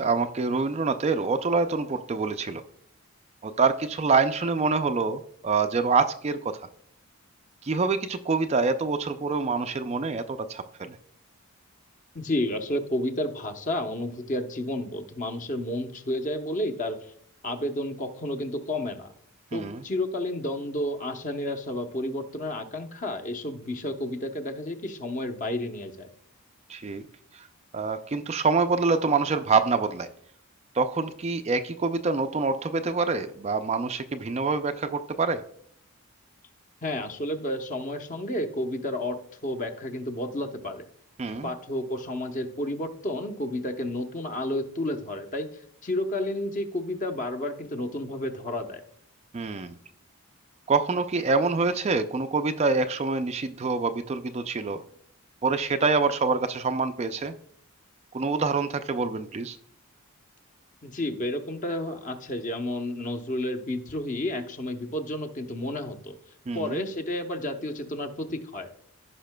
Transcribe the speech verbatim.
আমাকে রবীন্দ্রনাথের অচলায়তন পড়তে বলেছিল। ও তার কিছু লাইন শুনে মনে হলো আহ, যেন আজকের কথা। কিভাবে কিছু কবিতা এত বছর পরেও মানুষের মনে এতটা ছাপ ফেলে? জি, আসলে কবিতার ভাষা, অনুভূতি আর জীবনবোধ মানুষের মন ছুঁয়ে যায় বলেই তার আবেদন কখনো কিন্তু কমে না। তো হুম। চিরকালীন দ্বন্দ্ব, আশা নিরাশা বা পরিবর্তনের আকাঙ্ক্ষা এসব বিষয় কবিতাকে দেখা যায় কি সময়ের বাইরে নিয়ে যায়। ঠিক। আহ, কিন্তু সময় বদলালে তো মানুষের ভাবনা বদলায়। তখন কি একই কবিতা নতুন অর্থ পেতে পারে, বা মানুষ একে ভিন্নভাবে ব্যাখ্যা করতে পারে? হ্যাঁ, আসলে ব সময়ের সঙ্গে কবিতার অর্থ, ব্যাখ্যা কিন্তু বদলাতে পারে। হুম। পাঠক ও সমাজের পরিবর্তন কবিতাকে নতুন আলোয় তুলে ধরে। তাই চিরকালীন যে কবিতা বারবার কিন্তু নতুনভাবে ধরা দেয়। হুম। কখনো কি এমন হয়েছে কোনো কবিতা একসময় নিষিদ্ধ বা বিতর্কিত ছিল, পরে সেটাই আবার সবার কাছে সম্মান পেয়েছে? কোনো উদাহরণ থাকলে বলবেন প্লিজ। জি, এরকমটা আছে, যেমন নজরুলের 'বিদ্রোহী' একসময় বিপজ্জনক কিন্তু মনে হতো। হুম। পরে সেটাই আবার জাতীয় চেতনার প্রতীক হয়।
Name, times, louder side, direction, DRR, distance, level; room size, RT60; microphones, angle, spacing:
voice 1, 0.0-2.6 3.4-6.6 7.6-11.0 19.5-19.8 26.7-27.0 27.3-27.5 27.7-30.1 30.7-35.4 41.2-41.5 49.3-49.8 50.7-54.8 55.4-57.4 58.1-59.6 66.5-66.8, right 4 dB, 30° right, 8 dB, 0.4 m, -26 dB
voice 2, 12.1-17.0 17.4-19.1 19.5-26.1 36.8-39.2 39.4-40.9 41.4-45.5 45.8-48.8 60.8-66.1 66.5-68.7, left 1 dB, 35° left, 7 dB, 0.8 m, -31 dB
15.0 x 5.6 x 2.2 m, 0.66 s
head